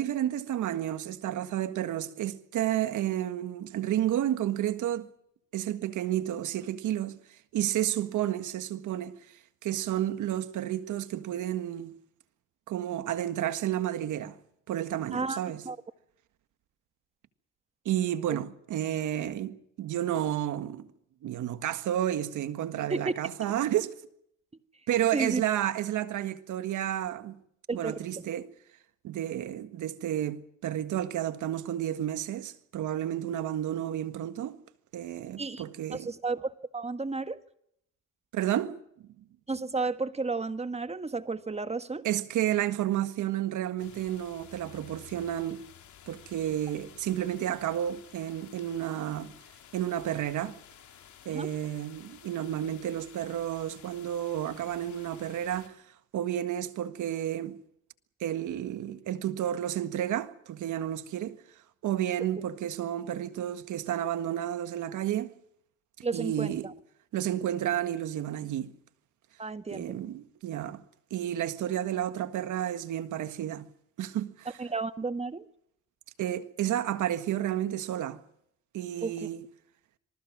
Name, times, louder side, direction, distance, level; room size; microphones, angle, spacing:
voice 1, 0.0-5.1 5.5-7.2 7.5-9.1 9.6-11.9 12.7-14.4 14.7-15.6 17.9-20.9 21.2-23.9 24.9-27.4 27.7-28.5 29.0-34.6 34.9-36.1 38.3-38.8 42.0-45.6 46.1-49.3 49.7-50.6 51.3-55.8 56.1-57.6 58.2-61.4 61.8-65.3 66.1-66.7 67.1-68.7 69.7-70.8 71.1-73.7 74.0-74.6 76.2-78.2 78.7-79.4, right 11 dB, 75° right, 1.7 m, -31 dB
voice 2, 27.7-28.3 35.4-35.6 35.9-37.4 39.5-42.0 51.3-51.5 66.0-66.7 69.4-70.0 74.6-75.5 79.0-79.3, right 3 dB, 20° right, 1.6 m, -32 dB
sound 1, 43.8-55.7, left 9 dB, 70° left, 3.8 m, -53 dB
26.5 x 20.5 x 6.1 m
cardioid pair, 80°, 31 cm